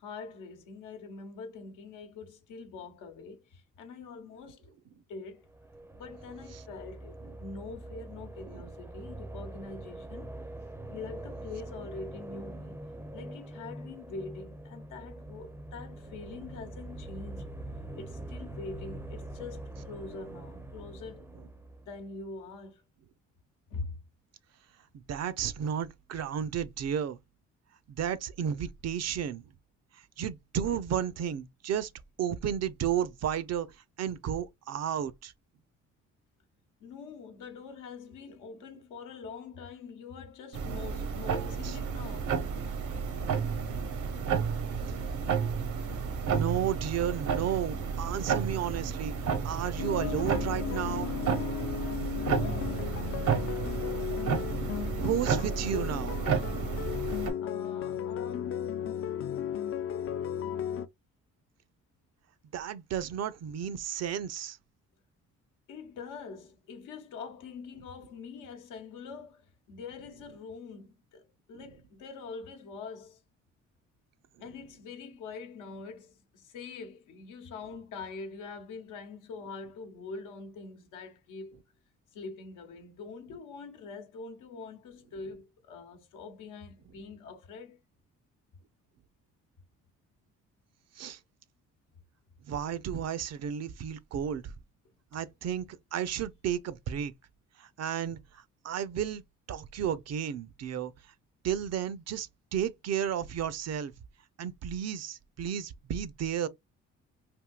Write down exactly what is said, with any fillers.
heart racing. I remember thinking I could still walk away, and I almost did, but then I felt it. No fear, no curiosity, recognition, like the place already knew me, like it had been waiting, and that wo- that feeling hasn't changed. It's still waiting. It's just closer now, closer than you are. That's not grounded, dear. That's invitation. You do one thing, just open the door wider and go out. No, the door has been open for a long time. You are just no- noticing it now. No, dear, no. Answer me honestly. Are you alone right now? No, Who's with you now? uh, um, That does not mean sense. it does. If you stop thinking of me as singular, there is a room, th- like there always was, and it's very quiet now. It's safe. You sound tired. You have been trying so hard to hold on things that keep slipping away. Don't you want rest? Don't you want to stop? Uh, stop behind being afraid? Why do I suddenly feel cold? I think I should take a break and I will talk you again, dear. Till then, just take care of yourself and please, please be there.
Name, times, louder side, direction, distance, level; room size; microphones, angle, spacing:
voice 1, 0.0-5.4 6.0-10.4 10.9-12.8 13.1-17.6 18.0-21.3 21.8-22.8 23.7-24.0 36.8-42.4 52.1-53.0 57.4-59.1 65.7-73.2 74.4-81.6 82.1-87.8, left 4 dB, 90° left, 0.9 m, -44 dB
sound 1, 5.4-22.4, right 1 dB, 10° right, 0.5 m, -44 dB
voice 2, 24.9-27.2 27.9-29.4 30.2-31.9 32.2-33.7 34.0-35.3 41.6-41.8 46.2-51.1 55.0-56.2 62.5-64.6 91.0-91.2 92.5-94.5 95.1-97.1 97.6-99.2 99.5-100.9 101.4-103.9 104.4-106.5, right 9 dB, 55° right, 0.5 m, -33 dB
sound 2, 40.5-57.3, right 6 dB, 75° right, 1.0 m, -32 dB
sound 3, 49.8-60.9, left 9 dB, 50° left, 0.4 m, -35 dB
3.6 x 2.7 x 2.3 m
cardioid pair, 90°, 30 cm